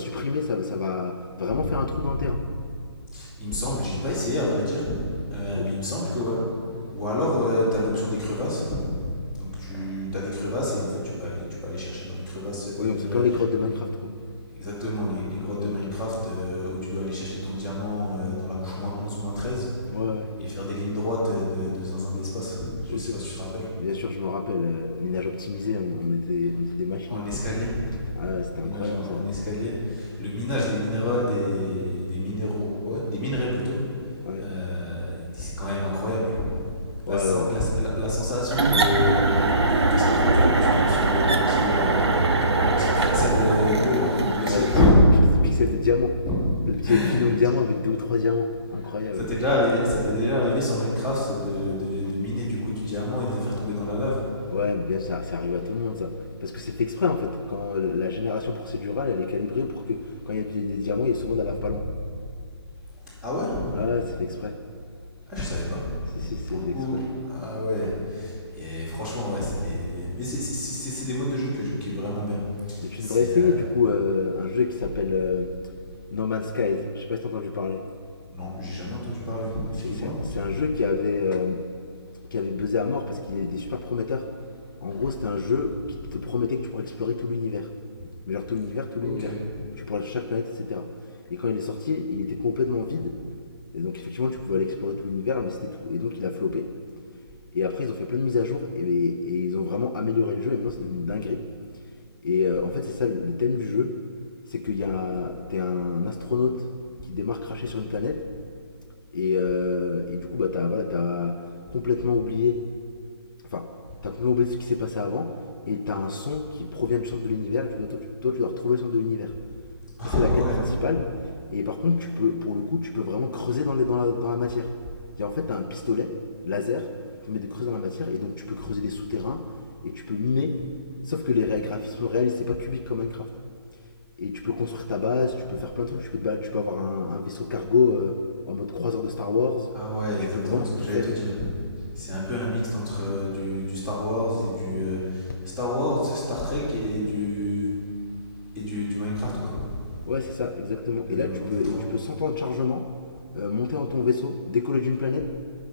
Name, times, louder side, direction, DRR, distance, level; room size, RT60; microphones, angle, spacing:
voice 1, 0.0-2.4 5.5-5.8 12.8-14.1 15.6-15.9 19.9-20.3 22.9-23.2 23.8-27.3 28.1-29.3 34.2-34.5 37.1-37.5 44.4-44.7 45.4-46.1 46.7-49.3 54.5-56.1 56.4-61.8 63.7-64.5 66.2-67.0 72.8-75.5 76.1-77.8 79.8-81.6 82.3-84.3 84.8-87.7 88.3-89.3 89.8-90.9 91.3-93.2 93.7-96.7 97.5-101.4 102.2-103.9 104.5-108.2 109.1-111.4 111.7-112.6 113.5-113.7 114.0-115.3 115.7-119.3 120.0-120.3 120.8-121.1 121.5-124.7 125.2-126.1 126.4-126.9 127.2-129.4 129.8-130.6 131.0-133.3 134.2-138.2 138.5-139.7 140.2-141.1 150.1-152.8 153.3-155.3, left 5 dB, 50° left, 5 dB, 0.6 m, -27 dB
voice 2, 2.0-2.4 3.1-6.4 6.9-9.1 9.4-13.7 14.6-19.6 20.4-23.7 27.1-27.9 28.6-33.8 34.4-36.5 37.1-39.2 39.7-42.1 42.6-45.0 46.2-46.4 46.8-47.4 49.1-54.2 63.2-63.9 65.3-65.8 66.5-72.4 72.7-73.6 78.3-80.1 80.5-80.6 85.0-85.1 89.0-89.4 120.0-120.6 139.7-141.5 142.0-145.2 145.6-147.7 148.5-149.7 151.0-151.8, left 1 dB, 5° right, -11 dB, 2.6 m, -28 dB
sound 1, 38.5-44.9, right 2 dB, 70° right, 1.2 m, -22 dB
18.0 x 6.2 x 5.7 m, 2.3 s
hypercardioid pair, 175°, 14 cm